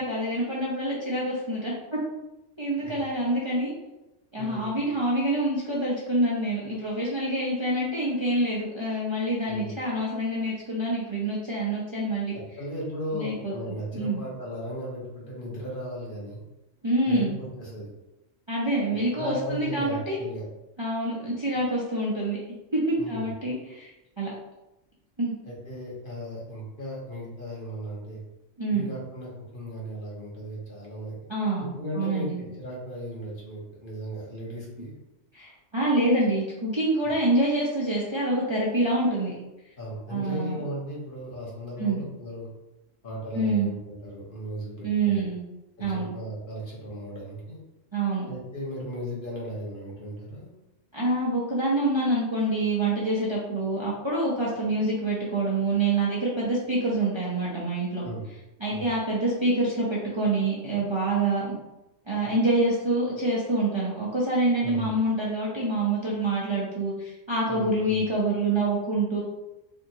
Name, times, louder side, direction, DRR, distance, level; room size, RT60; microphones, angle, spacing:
voice 1, 0.0-2.0 2.6-3.7 4.3-12.3 13.1-13.5 13.9-14.2 16.8-17.4 18.5-20.2 20.8-22.4 22.7-23.9 24.2-24.3 25.2-25.4 28.6-28.9 31.3-31.7 31.9-32.4 35.3-39.3 40.1-40.6 41.8-42.0 43.3-43.7 44.8-45.4 45.8-46.1 47.9-48.3 50.9-58.0 58.6-61.6 62.1-69.2, right 2 dB, 30° right, -6 dB, 0.6 m, -26 dB
voice 2, 4.4-4.8 9.4-9.8 12.3-16.4 17.0-17.9 18.9-20.4 23.0-23.3 25.5-28.2 28.7-31.1 31.6-34.9 37.0-37.2 39.8-42.5 43.0-45.2 45.8-47.6 48.3-50.5 58.0-58.2 58.7-58.9 64.6-64.8 67.5-68.0, equal, 45° left, -5 dB, 1.1 m, -36 dB
3.6 x 3.5 x 2.8 m, 0.98 s
omnidirectional pair, 1.3 m